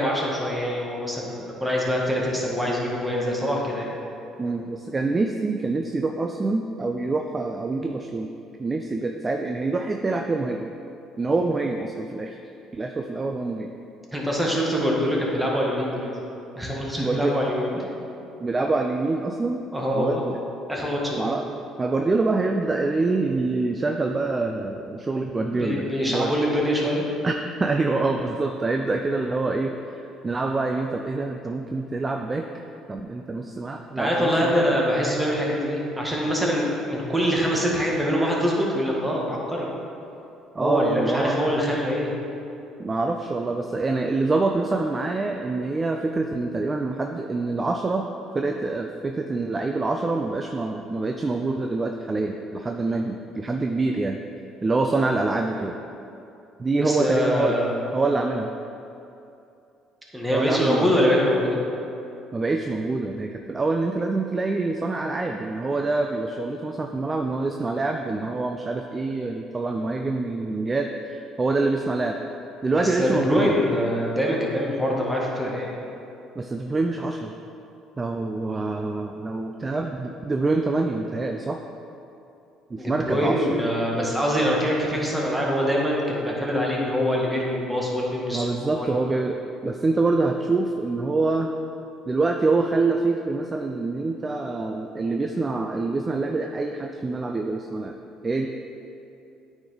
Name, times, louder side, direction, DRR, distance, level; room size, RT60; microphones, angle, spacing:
voice 1, 0.0-3.9 14.1-16.1 16.6-17.8 19.7-20.2 20.7-21.2 25.5-27.1 34.0-39.7 40.6-42.1 56.8-57.7 60.1-61.6 72.8-75.7 82.8-88.9, equal, 10° right, -3 dB, 1.8 m, -24 dB
voice 2, 4.4-8.3 8.6-10.7 11.2-12.4 12.7-13.7 15.4-15.5 17.0-17.4 18.4-19.6 19.9-20.4 21.2-21.4 21.8-26.3 27.2-32.4 32.9-34.6 40.5-41.4 42.8-48.0 48.3-54.2 54.6-55.7 56.6-57.6 57.9-58.5 60.3-61.0 62.3-72.2 72.6-73.6 76.4-77.3 78.0-81.6 82.7-83.6 88.3-91.5 92.1-97.9 98.2-98.5, right 3 dB, 25° right, 3 dB, 0.4 m, -26 dB
9.0 x 5.1 x 3.9 m, 2.7 s
supercardioid pair, 80°, 0 cm